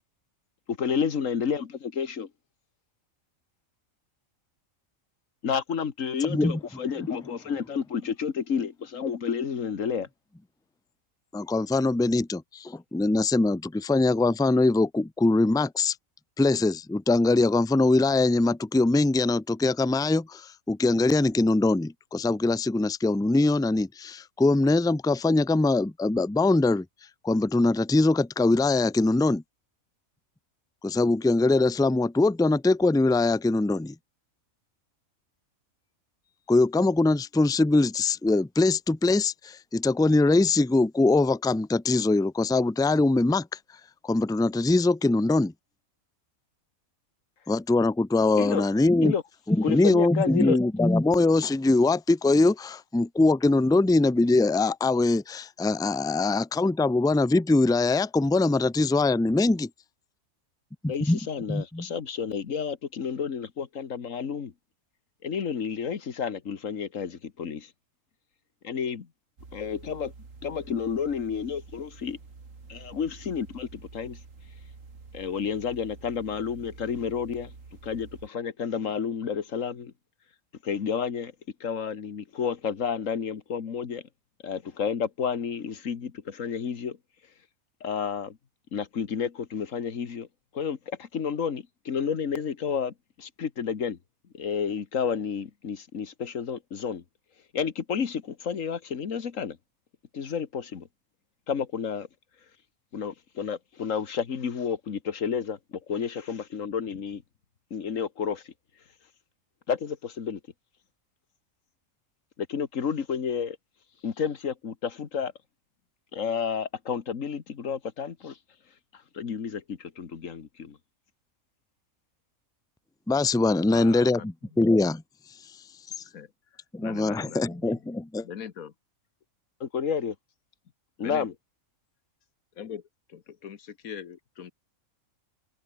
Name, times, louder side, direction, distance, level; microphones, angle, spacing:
voice 1, 0.7-2.3 5.4-10.1 48.4-48.7 49.0-49.2 49.6-50.6 60.9-64.5 65.2-67.7 68.6-69.1 69.5-70.1 70.4-72.2 72.7-74.2 75.1-77.5 77.8-79.9 80.6-81.3 81.6-84.0 84.4-87.0 87.8-88.4 88.7-90.3 90.5-94.0 94.3-97.0 97.5-99.6 100.1-100.9 101.5-102.1 102.9-107.2 107.7-108.4 109.7-110.4 112.4-113.6 114.0-115.3 116.1-118.4 118.9-120.8 129.6-130.2 131.0-131.3, left 7 dB, 65° left, 1.8 m, -30 dB
voice 2, 6.3-6.6 11.3-16.0 16.4-26.8 27.2-29.4 30.8-33.9 36.5-43.5 44.0-45.5 47.5-49.1 49.5-59.7 61.0-61.2 61.5-61.9 123.1-125.0 126.7-128.2, left 2 dB, 5° left, 0.5 m, -22 dB
sound 1, 69.4-78.3, right 4 dB, 65° right, 2.9 m, -48 dB
voice 3, 123.7-124.2 126.1-126.3 126.8-127.8 128.2-128.7 131.0-131.3 132.6-132.8 133.1-134.5, left 8 dB, 80° left, 1.7 m, -40 dB
omnidirectional pair, 1.5 m